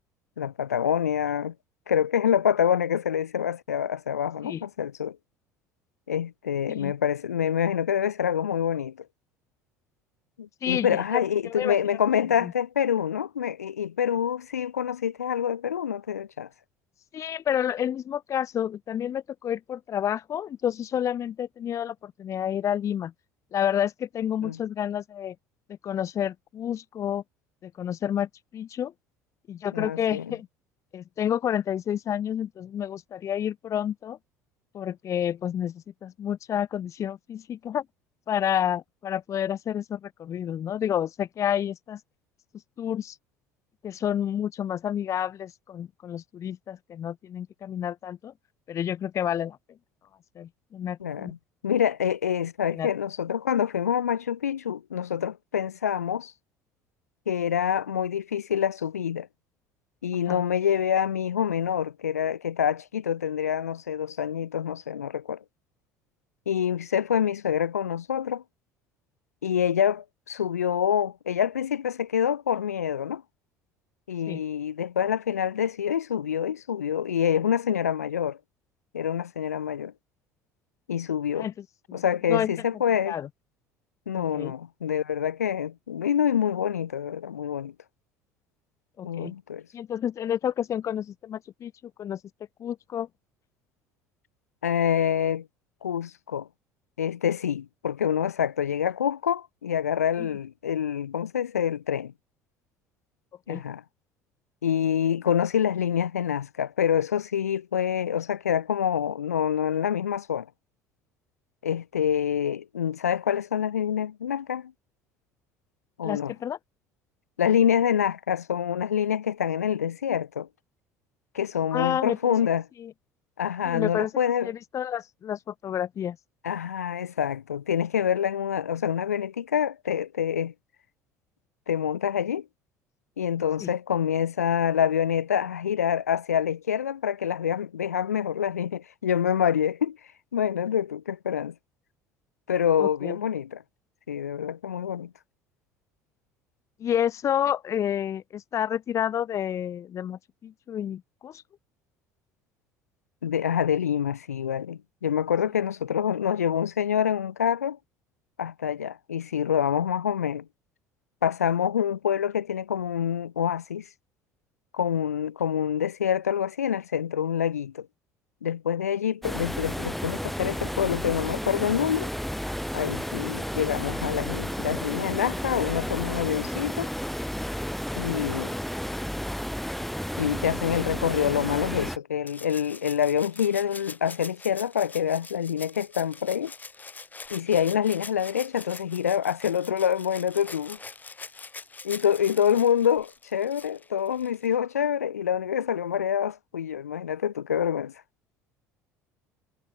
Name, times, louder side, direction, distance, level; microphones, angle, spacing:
voice 1, 0.4-1.5 1.9-5.2 6.1-9.0 10.4-16.5 24.4-24.6 29.7-30.3 51.0-51.4 51.6-56.3 57.3-59.3 60.0-65.4 66.5-68.4 69.4-73.2 74.1-78.4 78.9-79.9 80.9-81.5 81.9-83.2 84.1-87.7 89.0-89.6 94.6-95.5 95.8-96.5 97.0-102.1 103.5-103.8 104.6-110.5 111.6-114.7 116.0-116.3 117.4-120.5 121.3-122.6 123.4-124.5 126.4-130.5 131.7-132.4 133.2-140.0 140.3-141.5 142.5-143.6 144.1-145.1 153.2-157.8 158.4-160.5 161.2-163.9 164.7-167.9 168.4-172.1 172.7-176.9 178.0-178.5 180.2-186.5 187.3-190.8 191.8-197.9, left 9 dB, 80° left, 0.7 m, -26 dB
voice 2, 10.6-11.8 12.4-12.5 17.1-23.1 23.5-25.4 25.8-27.2 27.6-28.9 29.5-30.5 30.9-34.2 34.7-37.8 38.3-42.0 42.8-43.2 43.8-48.3 48.7-49.6 50.4-51.3 52.7-52.9 60.3-60.4 74.3-74.4 81.4-82.0 82.3-82.5 83.1-83.3 84.3-84.5 89.0-89.3 89.7-91.7 92.0-92.2 92.6-93.1 100.2-100.3 103.5-103.6 116.0-116.6 121.7-122.3 122.8-122.9 123.6-124.1 124.5-126.2 133.6-133.7 142.8-143.2 146.8-151.4, left 10 dB, 40° left, 0.7 m, -29 dB
sound 1, 169.2-182.0, equal, ahead, 0.8 m, -32 dB
Rattle (instrument), 182.3-194.6 196.0-196.1, left 4 dB, 20° left, 6.9 m, -44 dB
figure-of-eight pair, 60°, 8 cm